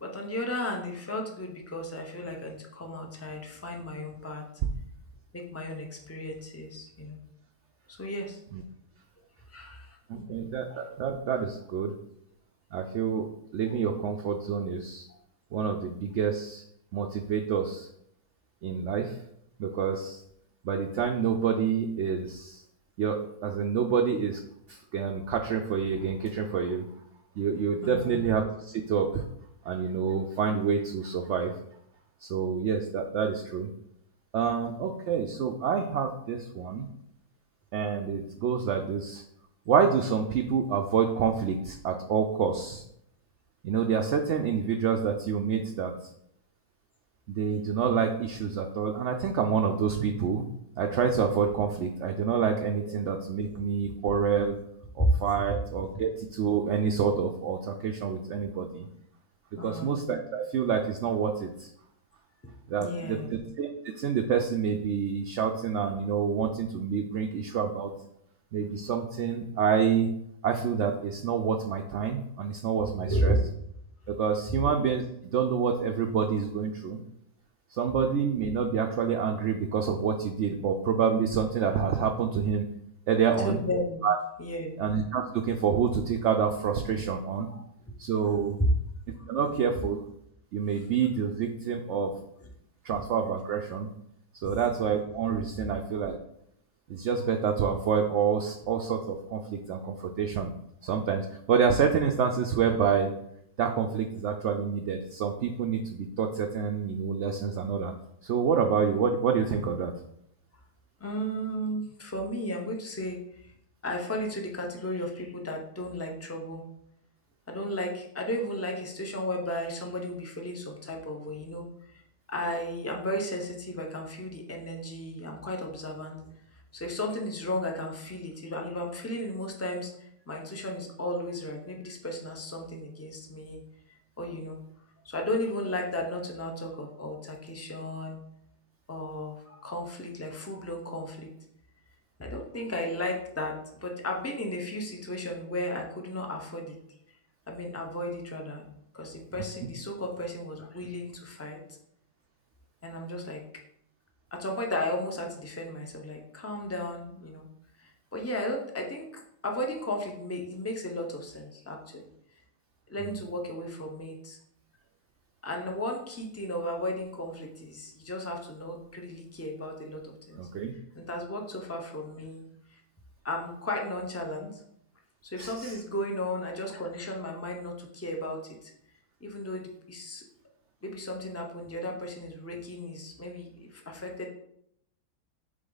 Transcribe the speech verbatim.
But on the other hand, it felt good because I feel like I need to come outside, find my own path, make my own experiences, you know. So yes. Okay, that, that that that is good. I feel leaving your comfort zone is one of the biggest motivators in life because by the time nobody is your as in nobody is um, catering for you again, catering for you, you you definitely have to sit up and you know find way to survive. So yes, that that is true. Um, okay, so I have this one and it goes like this. Why do some people avoid conflicts at all costs? You know, there are certain individuals that you meet that they do not like issues at all. And I think I'm one of those people. I try to avoid conflict. I do not like anything that make me quarrel or fight or get into any sort of altercation with anybody. Because most times I feel like it's not worth it. That the, Yeah. the, thing, the thing the person may be shouting and you know wanting to make, bring issue about maybe something I I feel that it's not worth my time and it's not worth my stress because human beings don't know what everybody is going through. Somebody may not be actually angry because of what you did, but probably something that has happened to him earlier To on, them. Yeah. and he's just looking for who to take out that frustration on. So if you're not careful, you may be the victim of transfer of aggression. So that's why one reason I feel like it's just better to avoid all all sorts of conflict and confrontation sometimes. But there are certain instances whereby that conflict is actually needed. Some people need to be taught certain you know lessons and all that. So what about you? What what do you think of that? Um, for me, I'm going to say I fall into the category of people that don't like trouble. I don't like I don't even like a situation whereby somebody will be feeling some type of way, you know. I am very sensitive, I can feel the energy, I'm quite observant. So if something is wrong, I can feel it. If, I- if I'm feeling it most times, my intuition is always right. Maybe this person has something against me, or you know. So I don't even like that not to now talk of altercation, of conflict, like full blown conflict. I don't think I like that, but I've been in a few situations where I could not afford it. I mean, avoid it rather, because the person, the so-called person, was willing to fight, and I'm just like, at some point, I almost had to defend myself, like, calm down, you know. But yeah, I don't. I think avoiding conflict make, it makes a lot of sense actually. Learning to walk away from it, and one key thing of avoiding conflict is you just have to not really care about a lot of things. Okay. And it has worked so far from me. I'm quite nonchalant. So if something is going on, I just condition my mind not to care about it. Even though it is maybe something happened, the other person is raking is maybe if affected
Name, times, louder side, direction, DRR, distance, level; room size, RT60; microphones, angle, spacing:
voice 1, 0.0-4.5 5.3-7.2 7.9-8.4 9.5-10.3 10.7-10.8 27.8-28.3 53.9-54.0 55.0-55.1 59.6-60.0 62.8-63.4 73.0-73.4 74.5-74.6 83.4-84.0 84.4-84.8 87.5-87.6 88.6-88.7 90.7-90.8 94.4-94.7 111.0-113.5 113.8-116.6 117.5-121.7 122.3-126.2 126.7-133.6 134.2-134.6 135.0-138.2 138.9-141.3 142.2-146.8 147.5-148.7 148.9-151.6 152.8-153.4 154.3-157.5 157.8-162.1 162.9-164.4 165.4-170.5 170.9-172.5 173.2-174.5 175.3-178.7 179.2-180.2 180.8-184.3, left 1 dB, 20° left, 2 dB, 0.4 m, -34 dB
voice 2, 10.1-11.9 12.7-13.3 13.5-15.1 15.5-16.6 16.9-17.9 18.6-19.2 19.6-20.2 20.6-22.6 23.0-24.4 24.7-26.8 27.4-29.2 29.6-31.5 32.2-33.7 34.3-36.9 37.7-39.2 39.7-42.8 43.6-45.9 47.3-50.4 50.8-54.6 55.0-58.9 59.6-61.7 62.7-63.7 64.0-67.9 68.5-70.1 70.4-73.4 74.1-77.0 77.7-82.7 83.1-83.6 84.0-84.2 84.8-87.5 88.0-88.6 89.3-90.0 90.5-92.2 92.8-93.9 94.3-96.2 96.9-100.5 100.8-103.1 103.6-107.9 108.2-109.9 163.0-163.2 170.4-170.7 175.4-175.7, right 7 dB, 70° right, 4 dB, 0.7 m, -28 dB
7.3 x 3.4 x 3.9 m, 0.73 s
omnidirectional pair, 1.7 m